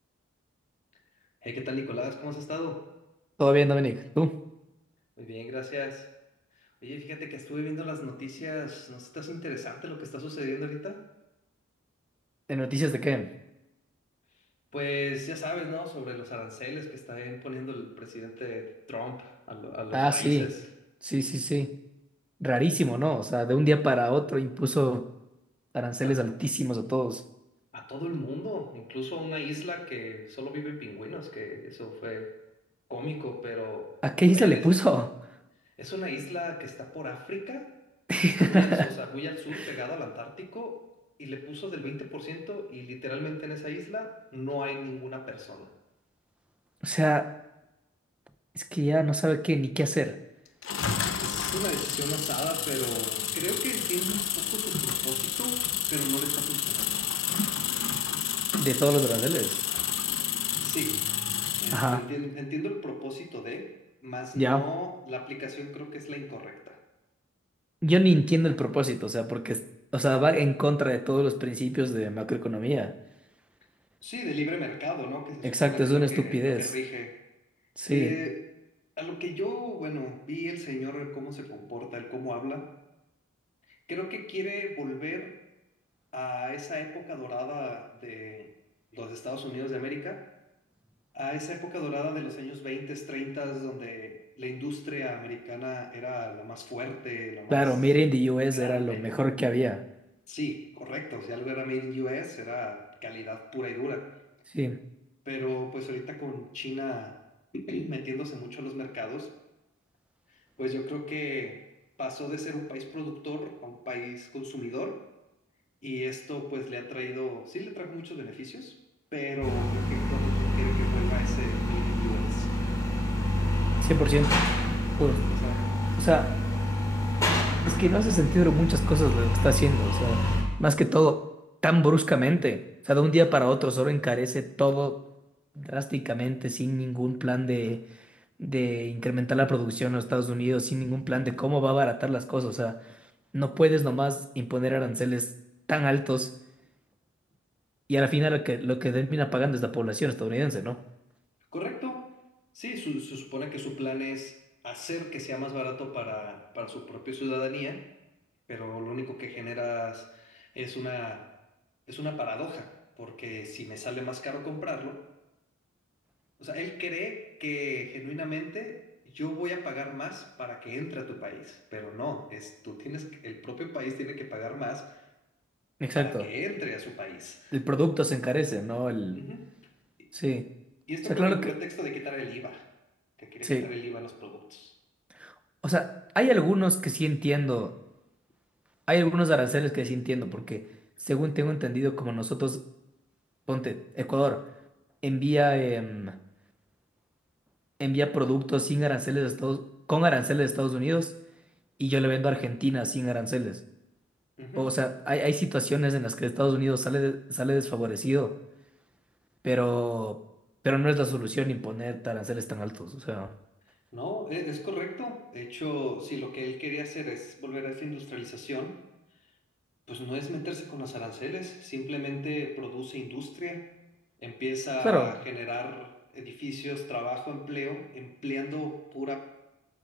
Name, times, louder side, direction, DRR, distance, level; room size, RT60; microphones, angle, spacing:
voice 1, 1.4-2.8 5.2-6.1 6.8-11.0 14.7-20.6 26.0-26.1 27.7-32.3 32.9-33.9 34.3-35.0 35.8-37.7 38.2-40.8 41.2-45.7 51.2-55.6 55.9-57.0 60.3-61.0 61.6-63.7 64.0-66.8 74.0-77.1 77.9-78.4 79.0-82.7 83.9-85.3 86.1-88.5 88.9-90.3 91.1-97.6 98.5-99.1 100.3-104.1 105.3-107.2 107.5-109.3 110.6-111.6 112.0-115.0 115.8-118.7 119.1-122.5 125.2-125.7 151.5-152.1 152.5-154.3 154.6-157.8 158.5-161.3 161.9-162.7 163.0-165.0 166.4-168.8 169.1-175.0 176.0-177.6 179.1-179.5 180.9-182.7 183.2-184.7 204.4-204.7 213.9-218.8 219.9-223.7 224.2-229.2, left 2 dB, 35° left, 2 dB, 2.0 m, -35 dB
voice 2, 3.4-4.4 12.5-13.3 19.9-20.5 21.0-21.8 22.4-25.1 25.7-27.2 34.0-35.1 38.1-38.9 39.5-39.7 46.8-47.3 48.6-50.2 58.6-59.6 61.7-62.0 64.4-64.7 67.8-69.6 69.9-72.9 75.4-76.7 77.8-78.2 97.5-99.8 104.5-104.8 123.8-124.4 125.0-125.3 126.0-126.3 127.7-131.3 131.6-135.0 135.6-137.8 138.4-142.8 143.3-145.3 145.7-146.3 147.9-150.8 175.8-176.3 177.5-179.2 180.1-180.5 181.1-181.6 183.4-183.7 185.2-185.3 185.6-187.7 188.9-190.6 191.0-192.6 193.5-194.5 195.0-196.2 197.8-201.1 201.8-203.6 204.6-208.4 209.4-210.2 210.6-213.3 224.8-225.1, equal, 5° right, 10 dB, 0.6 m, -26 dB
sound 1, 50.6-62.0, left 10 dB, 70° left, 1.0 m, -30 dB
sound 2, 119.4-130.4, left 1 dB, 15° left, 2.9 m, -26 dB
18.0 x 8.2 x 6.6 m, 0.92 s
head